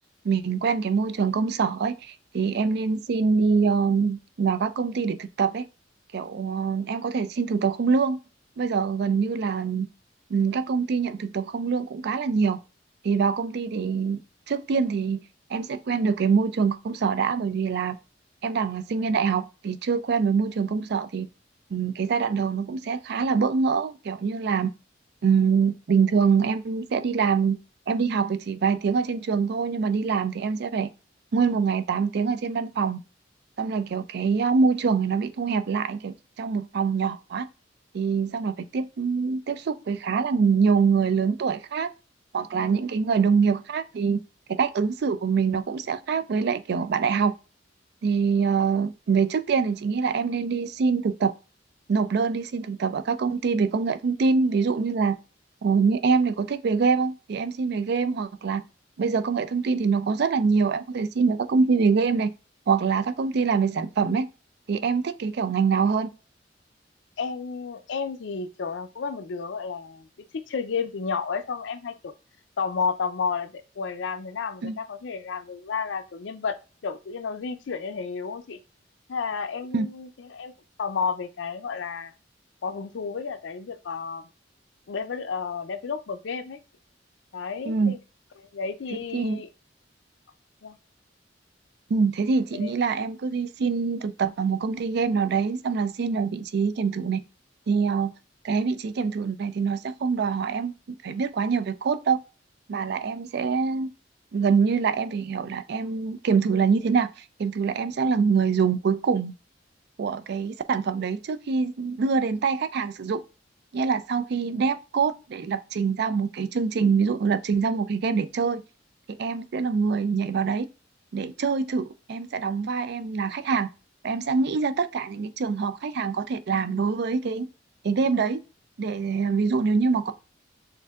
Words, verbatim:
Mình quen cái môi trường công sở ấy, thì em nên xin đi, ờm, vào các công ty để thực tập ấy, kiểu, ờ, em có thể xin thực tập không lương. Bây giờ gần như là, ừm, các công ty nhận thực tập không lương cũng khá là nhiều. Thì vào công ty thì trước tiên thì em sẽ quen được cái môi trường công sở đã, bởi vì là em đang là sinh viên đại học thì chưa quen với môi trường công sở thì, ừm, cái giai đoạn đầu nó cũng sẽ khá là bỡ ngỡ, kiểu như là, ừm, bình thường em sẽ đi làm em đi học thì chỉ vài tiếng ở trên trường thôi, nhưng mà đi làm thì em sẽ phải nguyên một ngày tám tiếng ở trên văn phòng. Xong rồi, kiểu, cái, a, môi trường này nó bị thu hẹp lại, kiểu, trong một phòng nhỏ á, thì xong là phải tiếp, ưm, tiếp xúc với khá là nhiều người lớn tuổi khác, hoặc là những cái người đồng nghiệp khác thì cái cách ứng xử của mình nó cũng sẽ khác với lại, kiểu, bạn đại học. Thì, ờ, về trước tiên thì chị nghĩ là em nên đi xin thực tập, nộp đơn đi xin thực tập ở các công ty về công nghệ thông tin. Ví dụ như là, ờ, như em thì có thích về game không? Thì em xin về game, hoặc là bây giờ công nghệ thông tin thì nó có rất là nhiều, em có thể xin vào các công ty về game này, hoặc là các công ty làm về sản phẩm ấy, thì em thích cái kiểu ngành nào hơn? Em em thì, kiểu là, cũng là một đứa, gọi là, bị thích chơi game từ nhỏ ấy, xong em hay, kiểu, tò mò tò mò là để uầy, làm thế nào mà người Ừm. ta có thể làm được ra là, kiểu, nhân vật, kiểu, tự nhiên nó di chuyển như thế, đúng không chị? Thế là em Ừm. thế là em cũng tò mò về cái, gọi là, có hứng thú với cả cái việc, ờ, devel ờ, developer game ấy. Đấy, Ừm. thì cái đấy Thế thì thì vâng. Ừm, thế thì chị nghĩ là em cứ đi xin thực tập ở một công ty game nào đấy, xong là xin vào vị trí kiểm thử này. Thì, ờ, cái vị trí kiểm thử này thì nó sẽ không đòi hỏi em phải biết quá nhiều về code đâu, mà là em sẽ gần như là em phải hiểu là em kiểm thử là như thế nào. Kiểm thử là em sẽ là người dùng cuối cùng của cái sản phẩm đấy trước khi đưa đến tay khách hàng sử dụng. Nghĩa là sau khi dev code để lập trình ra một cái chương trình, ví dụ lập trình ra một cái game để chơi, thì em sẽ là người nhảy vào đấy để chơi thử, em sẽ đóng vai em là khách hàng và em sẽ nghĩ ra tất cả những cái trường hợp khách hàng có thể làm đối với cái cái game đấy. Để ví dụ nếu như mà có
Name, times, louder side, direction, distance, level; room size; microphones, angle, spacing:
voice 1, 0.2-5.7 6.1-8.2 8.6-9.9 10.3-12.6 13.0-14.2 14.5-15.2 15.5-18.0 18.4-21.3 21.7-24.7 25.2-27.6 27.9-30.9 31.3-33.0 33.6-37.5 37.9-41.9 42.3-44.2 44.6-47.3 48.0-51.3 51.9-55.2 55.6-58.6 59.0-62.3 62.7-64.3 64.7-66.1 74.6-74.8 79.7-79.9 87.7-88.0 89.1-89.4 91.9-97.2 97.7-98.1 98.4-100.7 101.0-102.2 102.7-103.9 104.3-109.3 110.0-113.2 113.7-118.6 119.2-120.7 121.1-123.7 124.0-127.5 127.8-128.4 128.8-130.1, right 5 dB, 60° right, 0.4 m, -24 dB
voice 2, 67.2-70.1 70.3-72.1 72.6-76.6 76.8-78.6 79.1-80.5 80.8-82.1 82.6-84.3 84.9-86.6 87.3-88.0 88.4-89.5 90.6-90.8 92.5-92.7, left 5 dB, 75° left, 0.5 m, -31 dB
6.5 x 2.6 x 2.4 m
head